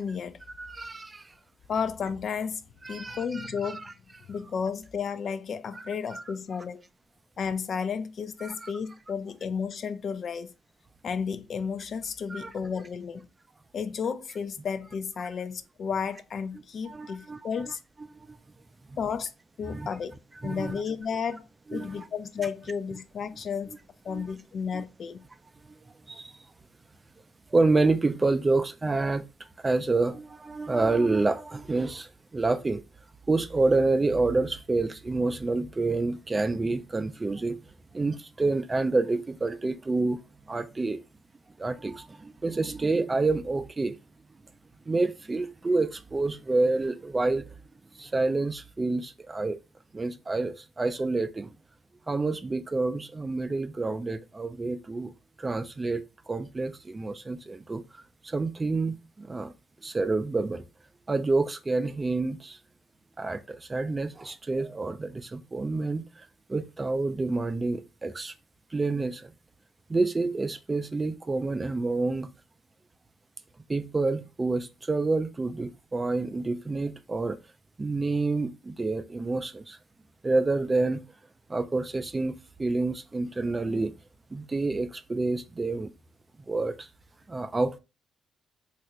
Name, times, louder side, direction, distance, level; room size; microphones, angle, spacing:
voice 1, 0.0-0.4 1.7-2.6 2.9-3.8 4.3-6.8 7.4-10.5 11.0-13.3 13.7-17.8 19.0-19.3 19.6-20.1 20.4-21.5 21.7-23.8 24.0-25.2, left 6 dB, 55° left, 0.3 m, -32 dB
voice 2, 0.6-1.3 2.8-3.9 6.1-6.2 8.4-8.7 12.3-12.5 16.9-17.4 17.6-17.7 18.1-18.4 18.9-19.0 19.7-19.9 20.4-20.8 21.7-22.1 24.1-24.3 24.7-24.8 25.7-25.8 26.1-26.4 27.5-29.3 29.6-32.8 33.3-37.6 37.9-40.2 40.5-41.0 41.6-44.0 44.9-47.5 48.0-49.6 49.9-51.5 52.1-55.1 55.4-59.5 59.8-60.6 61.1-62.6 63.2-68.3 68.7-69.3 69.9-72.3 73.7-77.4 77.8-79.8 80.2-81.0 81.5-84.0 84.3-85.9 86.5-86.9 87.3-87.8, right 3 dB, 25° right, 0.3 m, -28 dB
3.2 x 2.4 x 2.9 m
cardioid pair, 90°, 0 cm